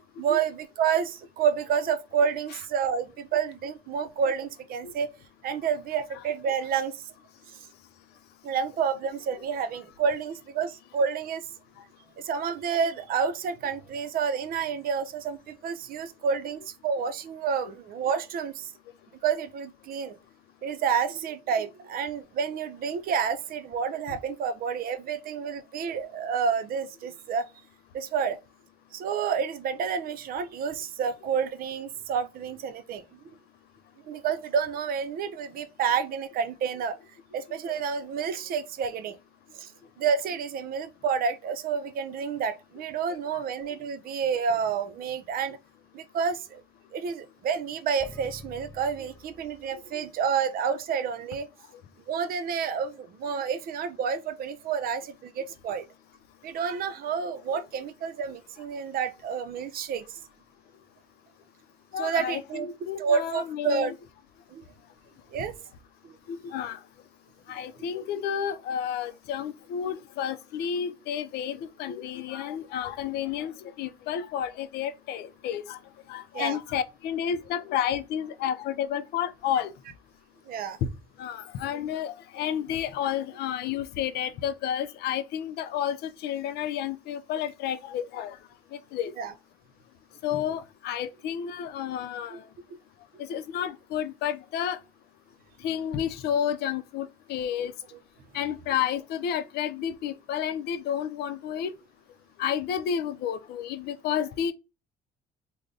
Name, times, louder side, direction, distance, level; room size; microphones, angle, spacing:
voice 1, 0.2-5.1 5.4-7.0 8.4-11.5 12.2-18.7 19.2-20.2 20.6-27.5 27.9-28.4 28.9-33.0 34.1-37.0 37.3-39.2 39.5-39.7 40.0-45.6 45.9-46.6 46.9-51.5 52.1-55.9 56.4-60.2 62.0-62.7 63.0-63.9 64.5-64.6 65.3-65.5 76.3-76.6 80.5-80.8 89.2-89.3 92.3-92.4, right 6 dB, 60° right, 0.6 m, -29 dB
voice 2, 43.1-43.4 61.9-63.9 66.3-66.8 67.5-75.8 76.1-79.7 81.2-88.4 88.9-89.1 90.2-92.4 93.2-94.8 95.6-97.7 98.3-101.7 102.4-104.5, left 9 dB, 75° left, 0.5 m, -31 dB
sound 1, 48.0-50.1, left 1 dB, 15° left, 0.5 m, -48 dB
3.3 x 2.1 x 3.8 m
cardioid pair, 110°, 17 cm